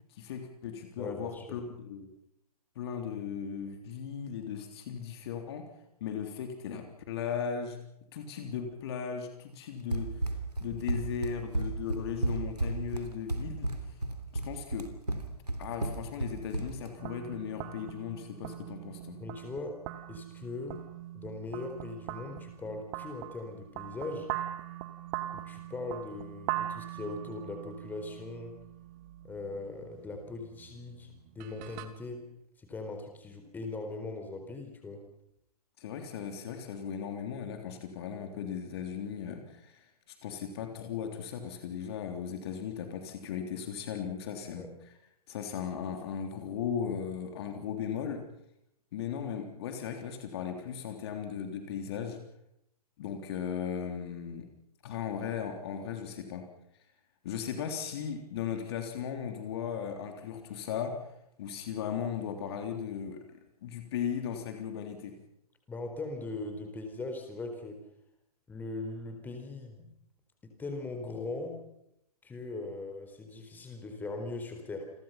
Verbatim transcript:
qui fait que tu peux Ouais, bien avoir sûr. plein de, plein de villes et de styles différents, mais le fait que tu la plage, tout type de plage, tout type de, de désert, de, de régions montagneuses, de villes, je pense que, ah, franchement, les États-Unis, ça pourrait être le meilleur pays du monde. Je sais pas ce que t'en penses, toi. Mais tu vois, est-ce que dans le meilleur pays du monde, tu parles que en termes de paysage, ou tu parles de, de tout ce qu'il y a autour de la population, euh, de la politique, des mentalités? C'est quand même un truc qui joue énormément dans un pays, tu vois. C'est vrai que ça, c'est vrai que ça joue énormément. Et là, quand je te parlais un peu des États-Unis, euh, je pensais pas trop à tout ça parce que déjà, aux États-Unis, t'as pas de sécurité sociale. Donc ça, c'est un, Ouais. ça, c'est un, un- un gros, euh, un gros bémol. Mais non, mais ouais, c'est vrai que là, je te parlais plus en termes de, de paysage. Donc, euh, ah, en vrai, en, en vrai, je sais pas. Je sais pas si dans notre classement, on doit euh, inclure tout ça ou si vraiment on doit parler de, du pays dans sa globalité. Bah, en termes de, de paysage, c'est vrai que le, le pays est tellement grand que euh, c'est difficile de faire mieux sur Terre.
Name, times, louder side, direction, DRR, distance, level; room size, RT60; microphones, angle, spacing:
voice 1, 0.1-2.1 2.8-5.7 6.0-7.8 8.1-10.2 10.6-13.9 14.4-14.9 15.6-19.2 35.8-44.9 45.3-48.3 48.9-52.2 53.0-54.5 54.8-56.5 56.7-56.8 57.2-61.1 61.4-63.2 63.6-65.2, left 8 dB, 40° left, 5 dB, 3.4 m, -37 dB
voice 2, 1.0-1.6 19.2-19.8 20.1-20.8 21.1-24.3 25.3-28.6 29.2-32.3 32.6-35.1 44.6-44.7 65.7-67.8 68.5-69.9 70.4-71.6 72.2-74.9, left 3 dB, 10° left, 5 dB, 4.3 m, -40 dB
Run, 9.9-16.9, right 2 dB, 85° right, 3.3 m, -33 dB
sound 1, 17.0-31.9, right 14 dB, 30° right, 1.8 m, -42 dB
29.5 x 23.0 x 5.8 m, 0.80 s
figure-of-eight pair, 125°, 20 cm